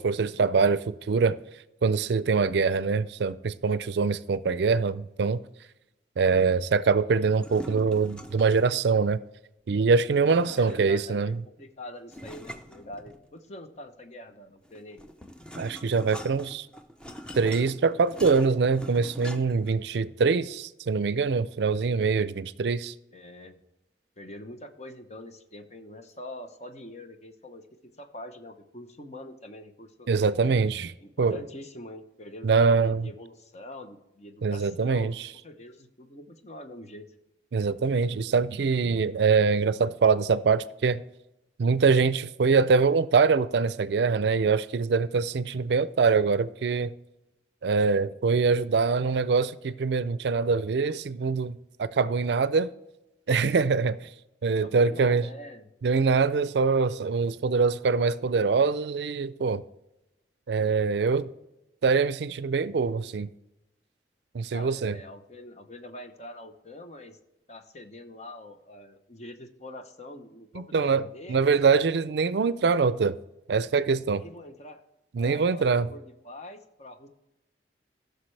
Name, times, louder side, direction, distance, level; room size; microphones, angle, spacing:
voice 1, 0.0-1.4 1.8-5.4 6.2-9.2 9.7-11.4 15.6-16.7 17.4-22.9 30.1-30.9 31.2-31.4 32.4-33.1 34.4-35.3 37.5-41.0 41.6-46.9 47.6-52.7 53.3-54.1 54.4-55.3 55.8-59.6 60.5-61.3 61.8-63.3 64.3-65.0 70.5-73.2 73.5-74.2 75.1-75.9, right 5 dB, 70° right, 0.4 m, -24 dB
sound 1, 7.3-8.6 10.1-11.1 12.1-13.5 14.6-19.7, equal, 5° left, 0.6 m, -43 dB
voice 2, 10.2-15.0 19.7-20.0 23.1-23.6 24.2-27.6 28.0-30.1 31.0-35.1 35.4-37.1 47.8-48.2 54.6-55.7 64.5-67.2 67.5-71.5 74.2-74.8 75.2-77.1, left 1 dB, 40° left, 0.9 m, -44 dB
15.5 x 6.6 x 3.3 m
head